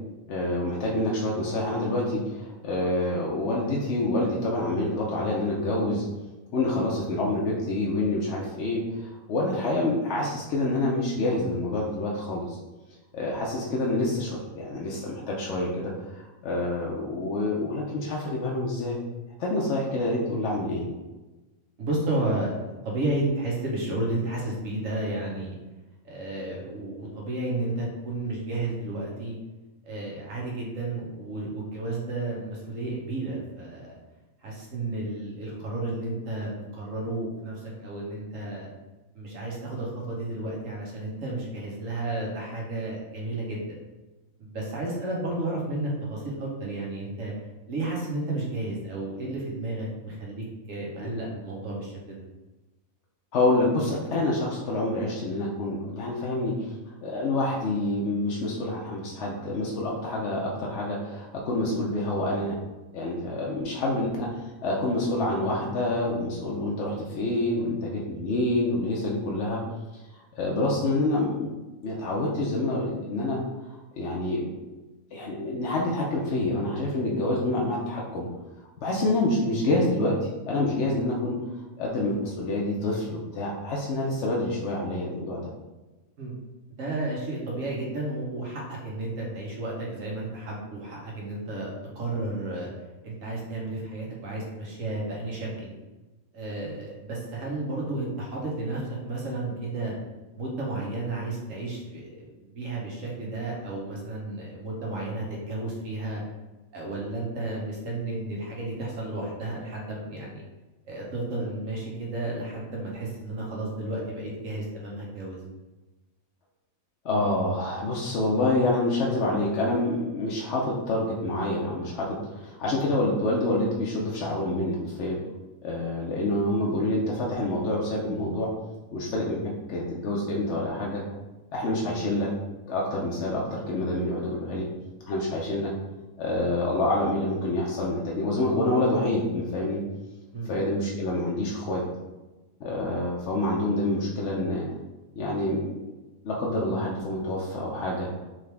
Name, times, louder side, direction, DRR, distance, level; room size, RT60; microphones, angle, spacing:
voice 1, 0.3-6.0 6.5-12.6 13.1-19.0 19.4-20.9 51.0-51.1 53.3-56.7 57.0-62.6 62.9-64.3 64.6-69.6 70.4-71.5 71.8-73.4 74.0-74.5 75.1-78.2 78.8-80.1 80.5-81.4 81.8-85.5 117.0-125.2 125.6-128.5 128.9-131.0 131.5-132.3 132.7-134.7 135.1-135.7 136.2-139.8 140.5-141.8 142.6-144.7 145.2-145.7 146.2-148.1, left 2 dB, 60° left, -4 dB, 0.8 m, -27 dB
voice 2, 21.8-22.6 22.8-25.6 26.0-29.4 29.8-34.0 34.4-38.7 39.1-43.8 44.4-47.3 47.7-52.2 86.2-86.3 86.8-92.7 93.0-95.7 96.3-99.9 100.4-102.3 102.5-106.2 106.7-110.4 110.9-115.4 140.3-140.6, right 2 dB, 65° right, -3 dB, 1.4 m, -32 dB
3.8 x 3.1 x 3.3 m, 1.1 s
omnidirectional pair, 1.5 m